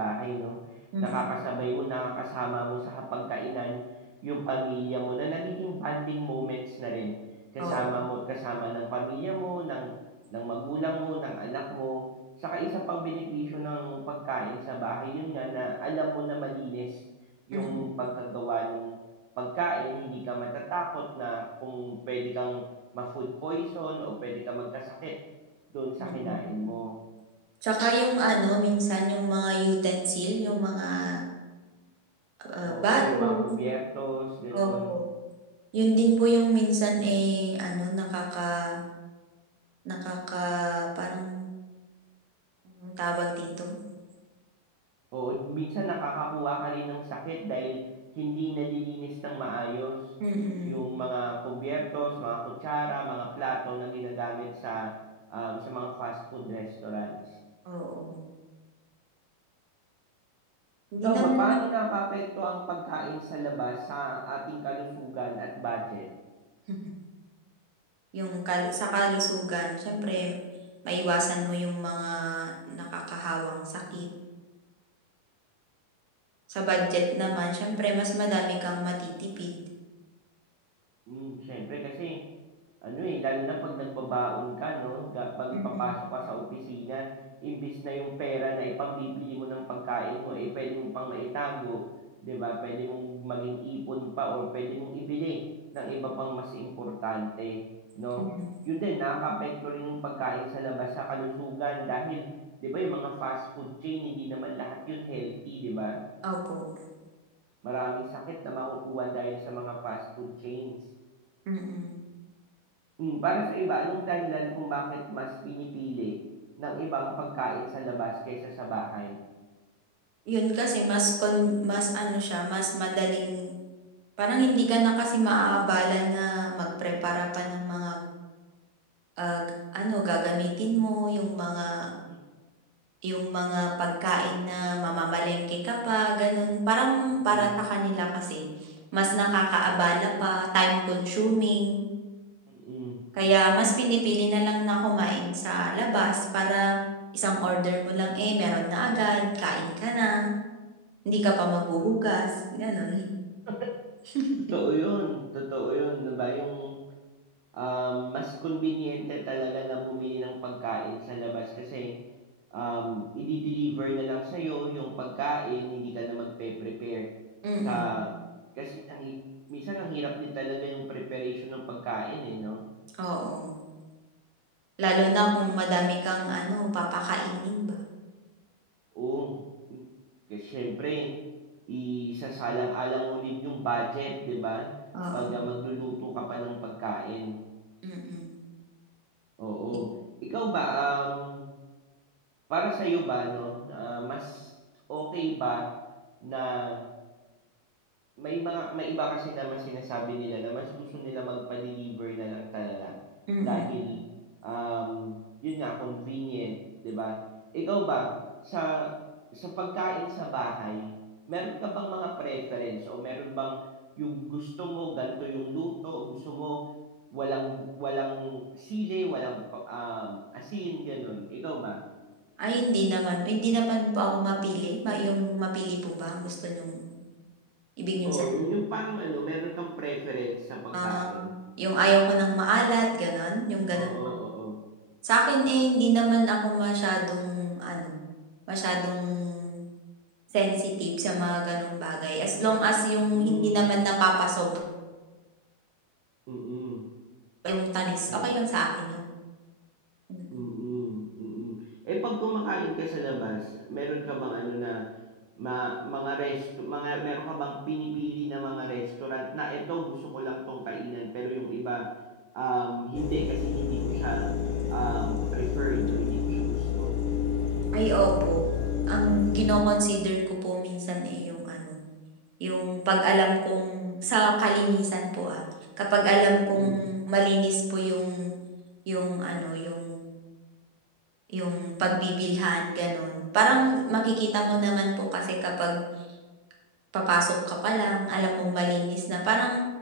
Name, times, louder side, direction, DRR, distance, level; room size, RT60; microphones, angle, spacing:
voice 1, 0.0-3.9 4.2-7.2 7.5-9.9 10.3-12.1 12.4-17.0 17.5-19.0 19.4-22.6 22.9-25.2 25.7-27.0 32.6-35.0 45.1-47.8 48.1-50.1 50.6-55.0 55.3-57.4 61.0-66.1 81.1-82.2 82.8-87.1 87.4-91.9 92.2-95.4 95.7-97.6 98.0-98.3 98.7-102.3 102.6-106.0 107.6-110.8 113.0-116.2 116.6-119.2 132.1-132.2 137.3-137.5 142.5-143.3 151.8-151.9 153.5-153.7 154.5-156.8 157.5-161.9 162.5-167.1 167.6-168.1 168.6-169.2 169.5-172.6 179.0-179.5 179.7-179.8 180.3-181.1 181.7-184.8 185.1-187.4 189.4-189.9 190.2-191.5 192.5-194.5 194.9-195.7 196.2-196.8 198.2-203.0 203.4-204.0 204.4-207.2 207.5-208.2 208.4-209.0 209.3-211.0 211.3-213.6 214.0-216.7 217.1-221.8 228.1-231.3 233.7-234.6 243.1-243.6 246.3-246.9 248.1-248.2 250.3-254.9 255.4-261.9 262.3-264.3 264.7-267.0 269.3-269.7 276.5-276.8, right 3 dB, 75° right, 0 dB, 1.7 m, -33 dB
voice 2, 17.5-17.9 26.0-26.5 27.6-31.3 32.5-33.6 34.5-35.0 35.7-38.8 39.8-41.5 42.6-43.7 50.2-50.8 57.6-58.2 60.9-61.6 66.7-66.8 68.1-70.3 70.8-74.1 76.5-79.6 85.5-85.9 98.2-98.5 106.2-106.6 111.5-112.0 120.3-123.5 124.2-128.0 129.2-129.5 129.7-131.9 133.0-141.9 143.1-146.8 147.1-150.3 151.0-153.0 154.1-154.4 167.4-168.0 173.0-173.5 174.8-177.8 184.9-185.3 187.8-188.3 203.3-203.7 222.4-227.1 227.8-228.5 230.7-231.3 231.6-234.0 235.0-238.0 238.5-239.6 240.3-244.6 247.4-249.1 250.1-250.6 267.7-268.4 268.9-271.8 272.4-275.4 275.8-278.4 278.9-280.2 281.3-286.1 286.9-289.6, right 2 dB, 60° right, 0 dB, 1.5 m, -26 dB
sound 1, 262.9-269.6, left 8 dB, 80° left, 1.9 m, -28 dB
9.3 x 5.2 x 2.9 m, 1.2 s
omnidirectional pair, 3.8 m